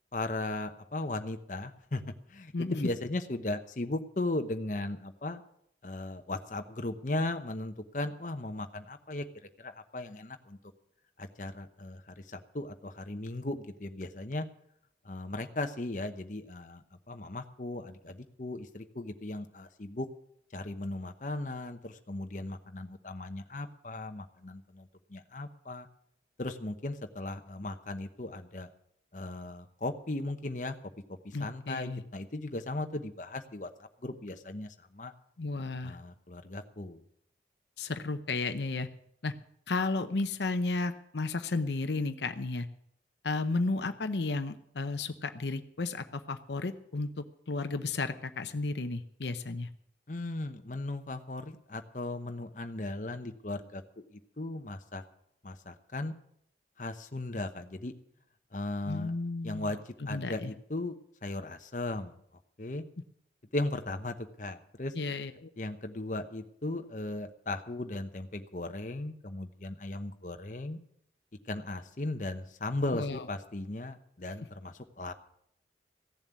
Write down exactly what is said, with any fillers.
Para, apa, wanita itu Mhm. biasanya sudah sibuk tuh dengan, apa, eee, WhatsApp grupnya menentukan, "Wah, mau makan apa ya, kira-kira apa yang enak untuk acara, eee, hari Sabtu atau hari Minggu?" Gitu ya. Biasanya, eee, mereka sih ya, jadi, eee, apa, mamaku, adik-adikku, istriku gitu yang, eee, sibuk cari menu makanan, terus kemudian makanan utamanya apa, makanan penutupnya apa, terus mungkin setelah, eee, makan itu ada, eee, kopi mungkin ya, kopi-kopi santai Oke. gitu. Nah, itu juga sama tuh dibahas di WhatsApp grup biasanya sama, Wah, eee, keluargaku. seru kayaknya ya. Nah, kalau misalnya masak sendiri nih Kak nih ya, eee, menu apa nih yang, eee, suka di-request atau favorit untuk keluarga besar Kakak sendiri nih biasanya? Mmm, menu favorit atau menu andalan di keluargaku itu masak masakan khas Sunda, Kak. Jadi, eee, yang Mmm, wajib Sunda ada ya? itu sayur asem, oke. Itu yang pertama tuh, Kak. Terus Iya iya. yang kedua itu, eee, tahu dan tempe goreng, kemudian ayam goreng, ikan asin, dan sambel sih Wow. pastinya, dan termasuk lak.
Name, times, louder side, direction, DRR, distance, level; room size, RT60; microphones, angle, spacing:
voice 1, 0.1-2.0 2.3-5.4 5.8-9.2 9.6-10.6 11.2-14.5 15.0-20.1 20.5-25.9 26.4-28.7 29.1-30.7 31.1-33.7 34.0-35.1 35.8-37.0 50.1-55.0 55.4-56.1 56.8-57.9 58.5-59.1 59.4-60.9 61.2-62.2 62.6-62.8 63.5-64.9 65.6-70.8 71.5-75.1, left 2 dB, 45° left, 7 dB, 0.9 m, -37 dB
voice 2, 31.3-32.0 35.4-36.0 37.8-38.9 39.2-39.3 39.7-42.7 43.2-49.7 58.9-59.7 60.0-60.5 64.9-65.5 72.9-73.3, left 3 dB, 75° left, 9 dB, 0.8 m, -33 dB
15.5 x 7.3 x 9.4 m, 0.73 s
head